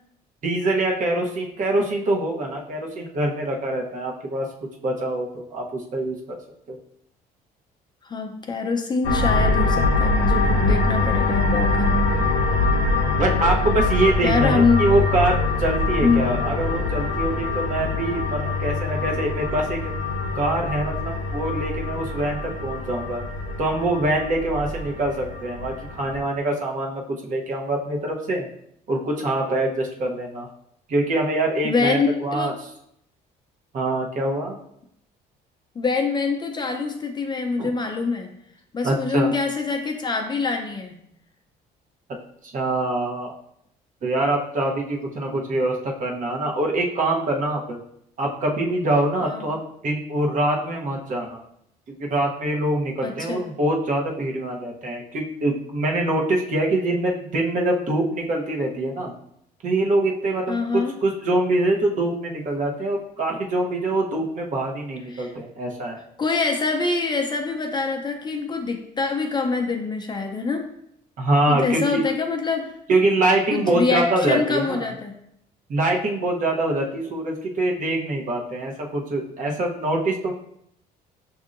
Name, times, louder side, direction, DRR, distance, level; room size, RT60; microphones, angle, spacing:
voice 1, 0.4-4.5 4.8-6.4 6.7-6.8 13.2-19.8 20.3-23.2 23.6-28.5 28.9-30.5 30.9-32.5 33.7-34.6 37.6-37.7 38.8-39.4 42.5-43.3 44.0-47.8 48.2-51.4 51.9-59.1 59.6-66.0 71.2-72.0 72.9-74.9 75.7-80.3, right 2 dB, 50° right, 0 dB, 0.9 m, -24 dB
voice 2, 8.0-12.1 14.2-14.9 16.0-16.3 31.6-32.6 35.8-38.3 38.7-41.0 49.2-49.5 53.0-53.4 60.5-60.9 65.1-65.3 66.2-70.7 71.5-72.7 73.5-75.1, left 4 dB, 25° left, 3 dB, 0.5 m, -25 dB
sound 1, 9.0-26.2, left 3 dB, 85° left, 0.7 m, -24 dB
6.2 x 2.7 x 2.5 m, 0.73 s
cardioid pair, 110°, 17 cm